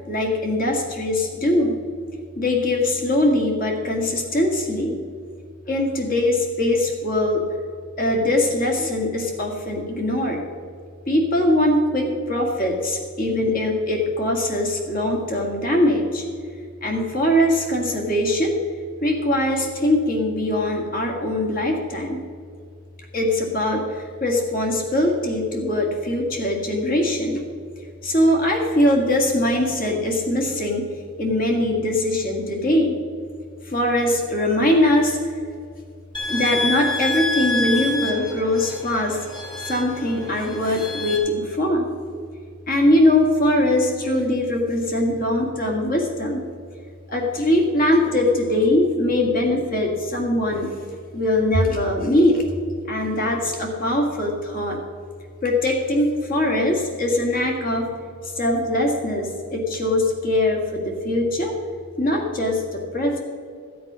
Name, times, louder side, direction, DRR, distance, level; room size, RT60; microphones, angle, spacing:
voice 1, 0.1-1.8 2.4-5.0 5.7-7.4 8.0-10.4 11.1-16.2 16.8-18.5 19.0-22.2 23.1-27.4 28.0-30.9 31.2-33.0 33.7-35.2 36.3-39.2 39.6-41.9 42.7-46.4 47.1-50.7 51.1-52.4 52.9-54.8 55.4-57.9 58.4-61.5 62.0-63.2, left 1 dB, 40° left, 0 dB, 1.9 m, -21 dB
sound 1, 36.1-41.2, left 2 dB, 20° left, 1.8 m, -28 dB
13.5 x 7.7 x 5.6 m, 2.2 s
head